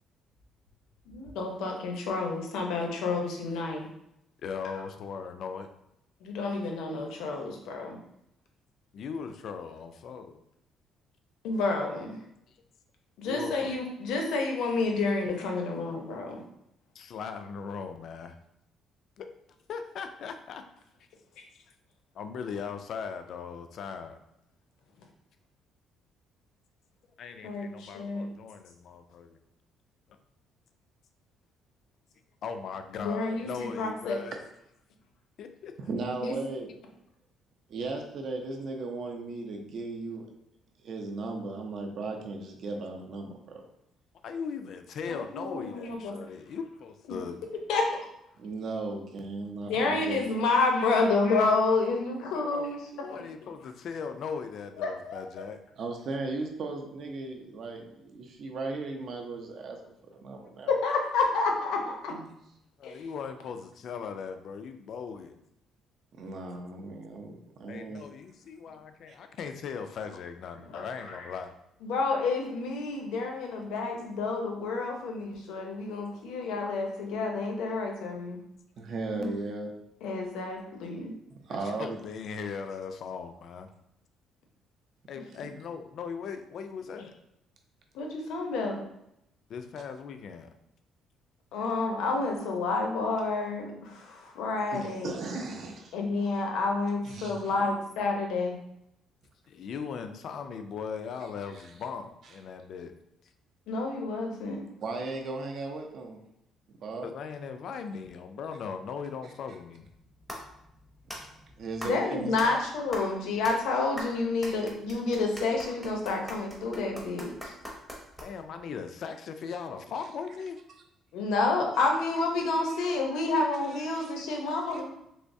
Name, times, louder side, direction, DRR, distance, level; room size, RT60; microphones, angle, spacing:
voice 1, 1.1-3.9 6.2-8.0 11.4-12.2 13.2-16.4 27.4-28.2 32.9-34.2 36.2-36.3 45.1-46.2 47.7-48.1 49.7-52.8 53.1-53.2 54.8-55.5 60.7-62.1 62.8-63.0 70.7-71.3 71.8-78.4 79.1-79.3 80.0-81.1 85.4-85.5 87.9-88.8 91.5-95.3 95.9-98.6 103.7-104.6 111.8-117.5 121.1-124.8, left 3 dB, 80° left, 2 dB, 0.7 m, -29 dB
voice 2, 4.4-5.7 8.9-10.4 13.2-13.7 16.9-18.4 19.2-19.3 19.7-20.6 21.5-21.6 22.2-24.2 27.2-29.4 32.4-34.4 35.4-35.7 44.2-47.4 50.7-50.9 52.5-52.7 52.9-55.6 62.8-65.4 67.7-71.5 81.6-83.7 85.1-87.1 89.5-90.5 99.5-102.9 107.0-109.9 118.2-120.6 123.9-124.0, left 6 dB, 50° left, 7 dB, 0.3 m, -39 dB
voice 3, 35.8-36.7 37.7-40.3 40.8-43.6 48.4-50.2 55.8-59.8 60.2-60.8 62.1-62.3 66.1-68.1 78.8-79.7 81.4-82.0 94.6-95.9 97.0-97.7 104.8-106.2 106.7-107.1 111.6-112.6 123.7-123.8 124.7-124.8, right 3 dB, 50° right, 3 dB, 0.5 m, -36 dB
sound 1, 109.8-118.6, equal, 5° left, 0.7 m, -43 dB
3.4 x 3.0 x 2.6 m, 0.81 s
cardioid pair, 160°, 0 cm